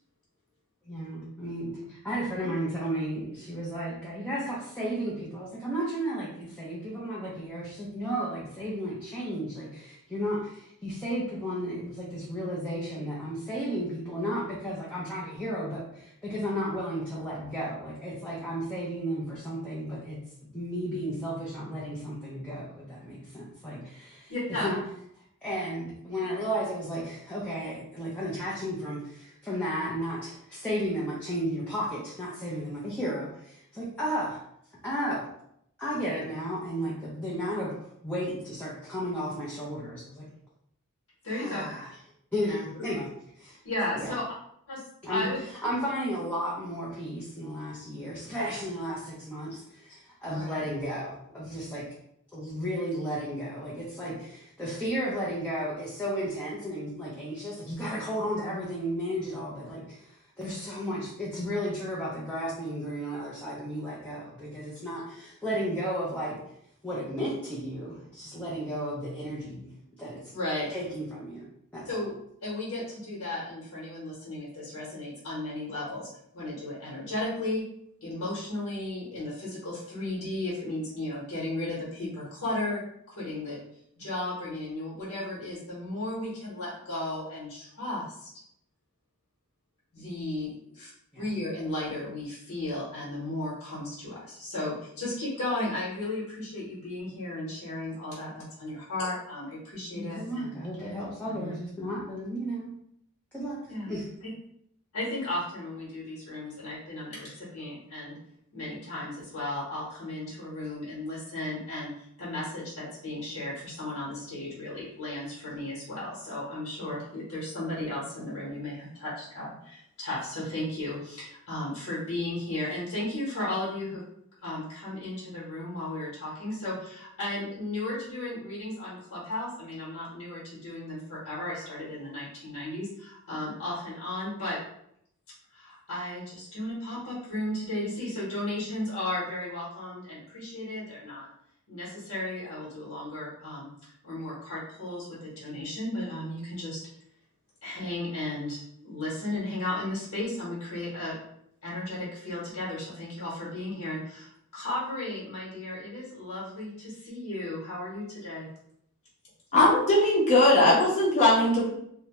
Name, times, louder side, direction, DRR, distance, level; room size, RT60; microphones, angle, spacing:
voice 1, 0.9-20.2 20.5-24.3 24.6-24.8 25.4-34.4 34.8-35.3 35.8-37.7 38.0-40.3 41.3-41.9 42.3-43.1 43.4-43.6 43.9-44.2 45.0-51.8 52.3-66.4 66.8-69.7 70.0-70.3 70.7-72.0 91.1-91.4 99.9-102.7 103.3-103.6 103.9-104.1, equal, 5° left, -8 dB, 0.5 m, -33 dB
voice 2, 24.3-24.7 41.2-41.6 43.6-44.3 44.7-44.8 45.1-45.4 50.3-50.5 70.3-70.7 71.8-72.1 72.4-76.1 76.3-77.6 78.0-82.8 83.1-83.6 84.0-88.3 89.9-100.9 101.3-101.5 103.7-103.9 104.9-108.2 108.5-111.9 112.2-124.0 124.4-134.6 135.5-141.3 141.7-146.8 147.6-151.2 151.6-154.3 154.5-158.5, left 1 dB, 70° left, -9 dB, 1.1 m, -35 dB
voice 3, 159.5-161.7, left 1 dB, 35° left, -5 dB, 0.8 m, -20 dB
2.7 x 2.2 x 2.9 m, 0.73 s
head